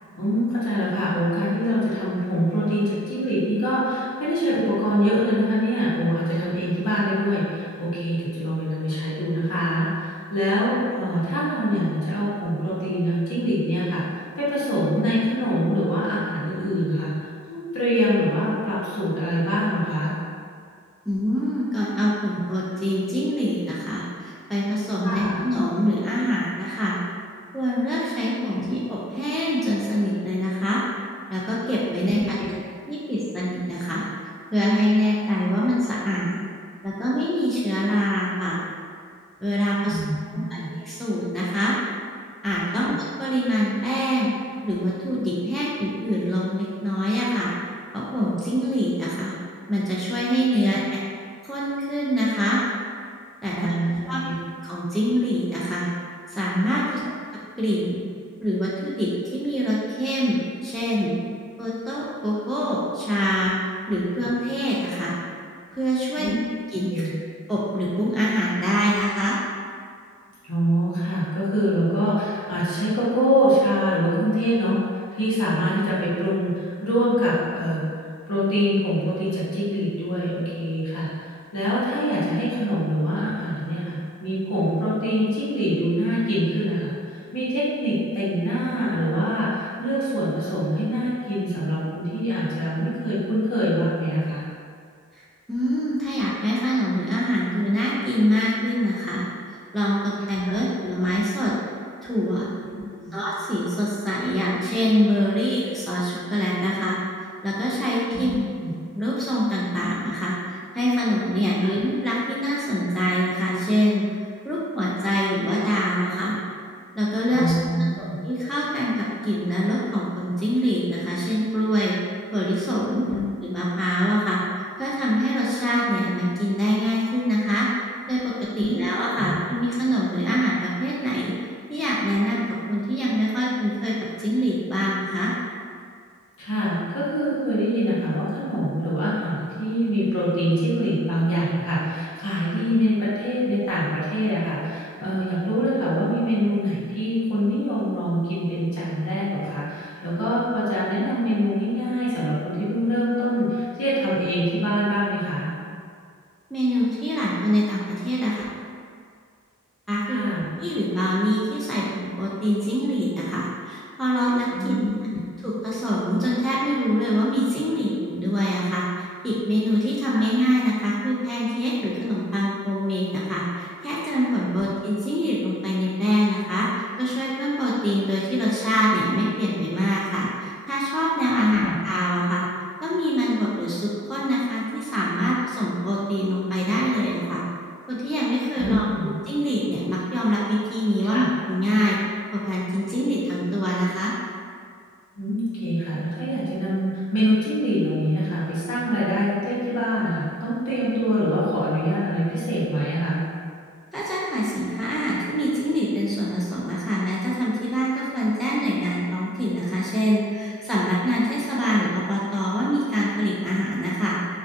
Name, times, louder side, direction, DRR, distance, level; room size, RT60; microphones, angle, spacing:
voice 1, 0.2-20.1 25.0-25.4 28.5-28.7 32.1-32.3 39.8-40.7 42.7-42.9 50.6-50.7 53.5-54.4 66.2-66.4 66.9-67.1 70.4-77.8 78.3-86.9 87.3-94.5 100.4-100.6 102.6-102.7 103.0-103.1 108.1-108.7 117.3-118.1 123.1-123.2 128.6-128.8 129.2-129.3 136.4-155.5 160.1-160.5 164.5-165.2 170.1-170.2 174.6-174.7 181.5-181.7 188.6-189.1 191.1-191.3 195.1-203.2, equal, 75° left, -9 dB, 0.9 m, -24 dB
voice 2, 21.1-27.0 27.5-30.8 31.3-32.4 32.9-34.1 34.5-36.4 36.8-38.6 39.4-40.0 40.3-41.7 42.4-44.3 44.6-47.5 47.9-49.4 49.7-51.0 51.4-52.6 53.4-53.7 54.1-54.2 54.6-55.9 56.3-57.0 57.6-58.0 58.4-60.4 60.6-61.1 61.6-63.5 63.9-65.2 65.7-66.3 66.7-67.1 67.5-69.3 95.5-101.5 102.0-102.5 103.1-107.0 107.4-108.3 108.9-114.0 114.4-116.4 117.0-117.5 118.0-122.0 122.3-123.0 123.4-124.4 124.8-127.7 128.1-135.3 156.5-158.5 159.9-160.2 160.6-164.7 165.4-182.5 182.8-187.4 187.9-192.0 192.3-194.1 203.9-214.2, equal, ahead, -8 dB, 0.3 m, -24 dB
2.4 x 2.3 x 2.5 m, 2.1 s
head